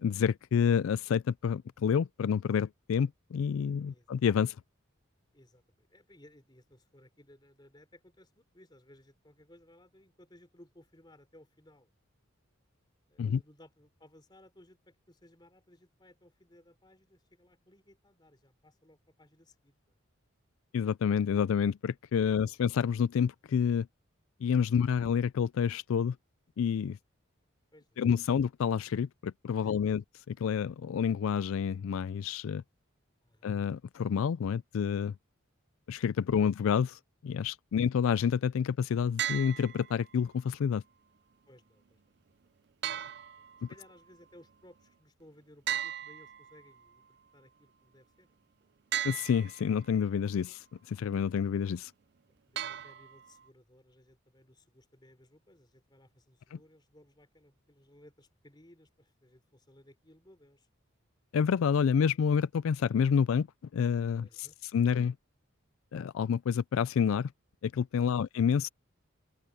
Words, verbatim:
Dizer que aceita pa que leu, para não perder tempo e pronto, e Exatamente, avança. exatamente. É, pá, e e então se for aqui na na na net acontece muito isso, às vezes a gente qualquer coisa vai lá, então enquanto a gente não confirmar até ao final, eh, Uhum. que não dá para para avançar, então a gente para que aquilo seja mais rápido, a gente vai até ao fim da da página, chega lá, clica e está a andar, já passa logo para a página seguinte, não é? Exatamente, exatamente, porque se pensarmos no tempo que íamos demorar a ler aquele texto todo e Pois, ter noção do que está lá escrito, porque provavelmente aquilo é a linguagem mais, eh, aham, ah, formal, não é, de escrita por um advogado, e acho que nem toda a gente até tem capacidade de interpretar aquilo com facilidade. pois não, pois não, exatamente. Se calhar às vezes até os próprios que nos estão a vender o produto, nem eles conseguem interpretar aquilo como deve ser, Sim, sim, não tenho dúvidas disso. Sinceramente não tenho dúvidas disso. mesmo até a nível de seguradoras, a gente também nos seguros também é a mesma coisa, a gente vai lá fazer o seguro, eles dão-nos lá aquela, aquelas letras pequeninas, pá, se a gente fosse a ler aquilo, meu Deus. É verdade, olha, mesmo agora estou a pensar, mesmo no banco, eh, Aham, se me derem, eh, alguma coisa para assinar, aquilo tem lá aham. imenso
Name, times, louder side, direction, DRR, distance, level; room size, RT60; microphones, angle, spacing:
voice 1, 0.0-4.6 13.2-13.4 20.7-23.9 24.4-26.2 26.6-27.0 28.0-32.6 33.4-35.1 35.9-40.8 43.6-43.7 49.0-51.9 61.3-63.5 63.7-64.5 64.7-65.1 65.9-67.3 67.6-68.7, left 7 dB, 75° left, 0.3 m, -28 dB
voice 2, 5.3-11.9 13.1-20.0 22.3-22.4 27.7-28.1 29.6-30.0 33.2-33.6 36.2-36.5 37.7-37.8 41.5-42.0 42.4-42.5 43.4-48.4 52.5-60.7 64.2-64.5 68.0-68.2, left 1 dB, 20° left, 3.8 m, -60 dB
sound 1, 39.2-40.2 42.8-43.9 45.7-46.9 48.9-49.9 52.6-53.5, right 11 dB, 50° right, 0.4 m, -37 dB
open air
head